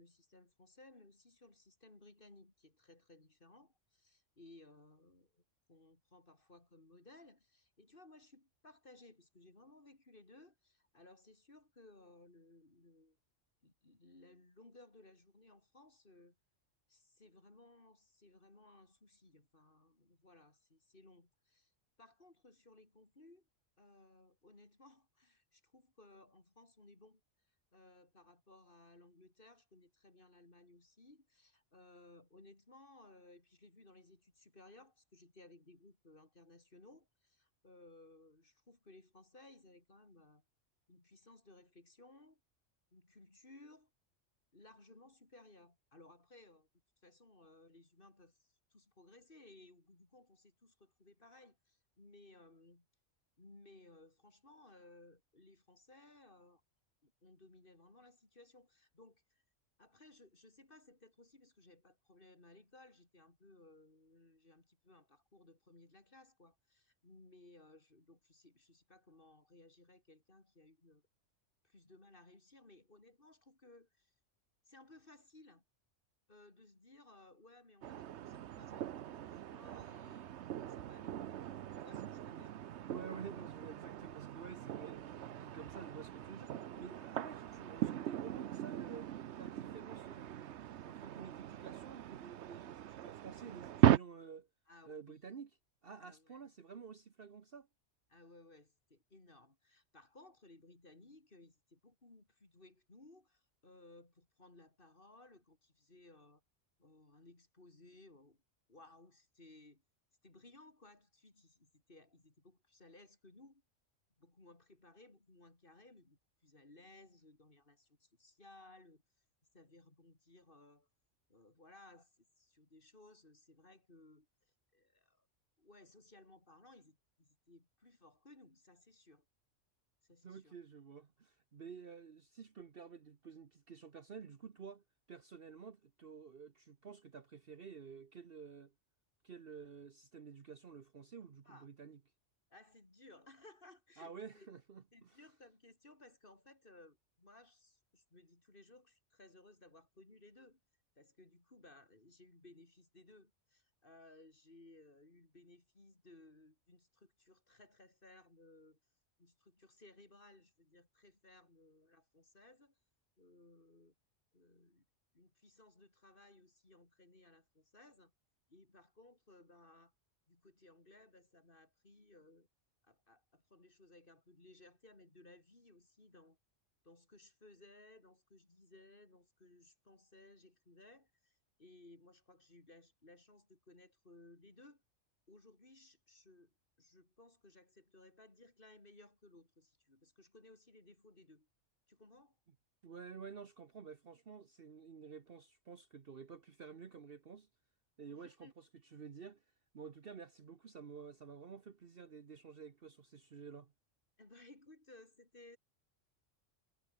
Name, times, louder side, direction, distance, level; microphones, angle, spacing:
voice 1, 0.0-5.4 5.7-13.2 13.6-16.4 16.9-21.7 22.0-23.5 23.8-27.2 27.7-40.4 40.9-42.4 42.9-43.9 44.5-46.7 47.0-52.9 53.4-56.6 57.0-59.4 59.8-71.1 71.6-74.1 74.7-75.6 76.3-81.4 81.7-82.6 94.7-95.2 96.0-96.5 98.1-106.4 106.8-108.4 108.7-109.8 110.2-113.6 114.2-119.0 119.5-120.9 121.3-124.3 124.7-125.3 125.6-129.3 130.0-130.6 141.5-141.7 142.5-144.5 144.9-150.6 151.0-158.8 159.2-162.8 163.2-163.9 164.3-164.9 165.1-168.1 168.5-169.9 170.3-172.5 172.9-176.4 176.8-184.8 185.3-191.5 191.9-192.4 198.1-198.5 204.2-205.6, left 2 dB, 45° left, 3.6 m, -61 dB
sound 1, 77.8-94.0, right 11 dB, 70° right, 0.9 m, -38 dB
voice 2, 82.9-89.1 89.3-90.6 90.8-94.5 94.8-95.5 95.8-97.7 130.2-138.7 139.2-142.0 144.0-145.2 192.8-197.5 198.0-199.4 199.7-203.7, right 6 dB, 50° right, 1.2 m, -51 dB
omnidirectional pair, 1.3 m